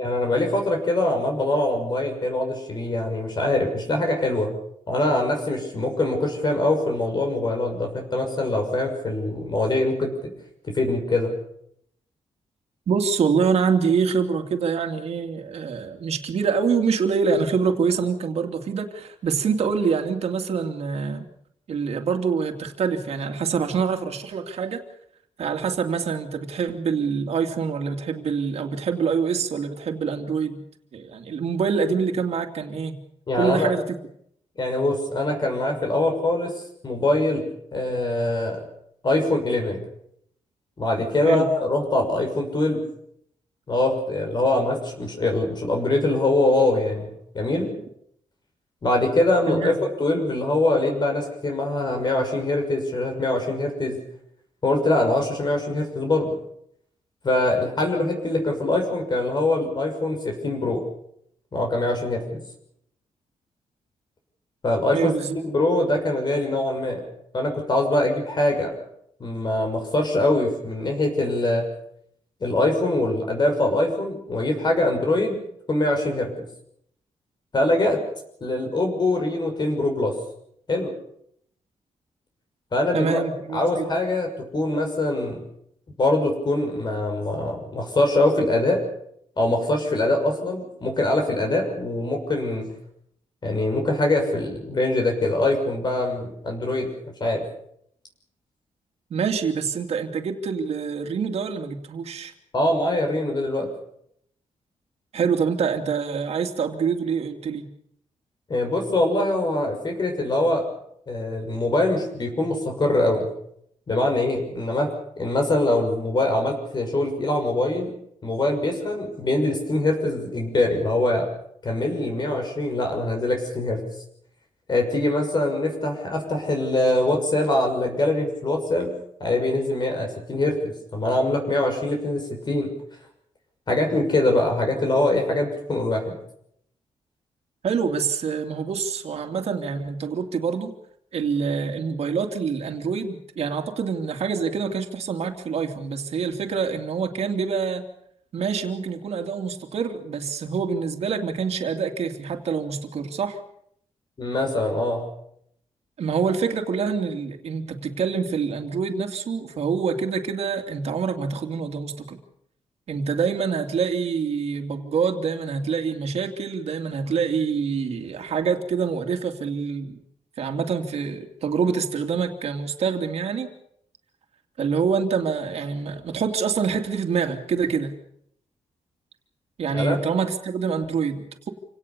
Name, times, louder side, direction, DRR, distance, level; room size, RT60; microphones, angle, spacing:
voice 1, 0.0-4.5 4.9-10.3 10.6-11.4 33.3-33.7 34.6-36.5 36.8-38.6 39.0-39.8 40.8-42.8 43.7-47.7 48.8-54.0 54.6-56.3 57.2-60.8 61.5-62.4 64.6-65.1 65.4-67.0 67.3-68.7 69.2-71.7 72.4-75.4 75.7-76.3 77.5-78.0 78.4-80.1 80.7-80.9 82.7-83.2 83.5-85.4 86.0-88.8 89.4-92.7 93.4-96.9 97.2-97.5 102.5-103.7 108.5-110.6 111.1-113.3 113.9-114.9 115.2-117.9 118.2-121.3 121.6-123.8 124.7-128.9 129.2-132.7 133.7-136.2 154.2-155.0 179.7-180.0, left 2 dB, 40° left, 3 dB, 6.2 m, -23 dB
voice 2, 12.9-21.2 21.7-24.8 25.4-30.6 30.9-33.0 33.4-33.8 41.2-41.5 49.5-49.8 64.9-65.4 82.9-83.9 99.1-102.3 105.1-107.7 137.6-140.7 141.1-147.9 148.3-153.4 156.0-162.2 162.9-170.0 170.4-173.5 174.6-177.9 179.6-181.5, right 6 dB, 65° right, 4 dB, 2.8 m, -26 dB
27.5 x 18.0 x 7.0 m, 0.71 s
wide cardioid pair, 130°, 11 cm